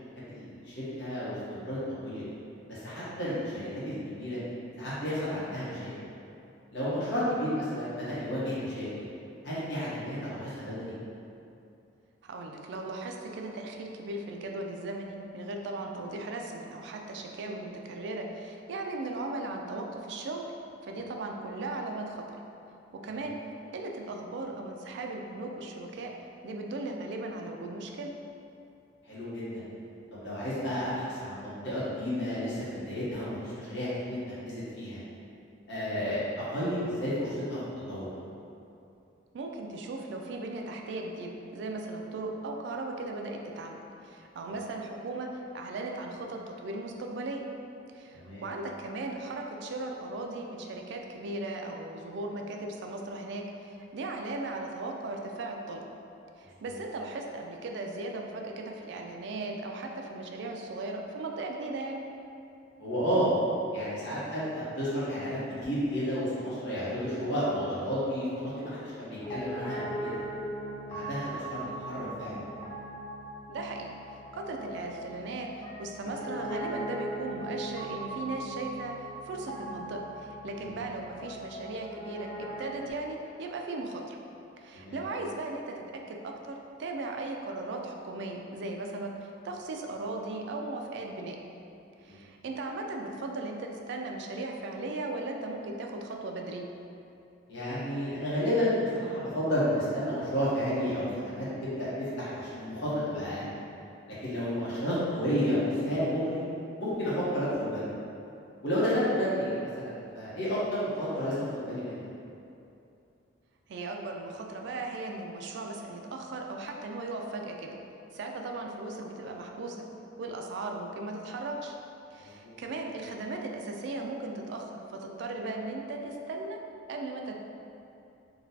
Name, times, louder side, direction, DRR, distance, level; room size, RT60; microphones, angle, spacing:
voice 1, 0.3-2.2 2.7-4.4 4.8-5.9 6.7-9.1 9.4-10.9 23.2-23.3 29.1-29.6 30.1-34.2 34.4-35.0 35.7-37.6 37.9-38.1 48.1-48.4 62.8-63.3 63.7-70.2 70.9-72.4 80.6-80.7 84.7-85.0 92.1-92.2 97.5-103.6 104.1-106.4 106.8-107.9 108.6-112.0 122.2-122.5, equal, 65° left, -10 dB, 1.0 m, -31 dB
voice 2, 12.2-20.4 20.8-22.4 22.9-23.4 23.7-26.1 26.4-28.1 39.3-47.4 48.0-55.8 56.4-62.0 73.5-84.2 84.6-91.4 92.0-96.7 113.7-117.7 118.1-119.8 120.2-121.8 122.1-126.6 126.9-127.3, right 2 dB, 65° right, 2 dB, 0.3 m, -37 dB
Piano, 69.2-82.9, right 1 dB, 25° left, 0.3 m, -39 dB
3.8 x 2.3 x 2.7 m, 2.7 s
head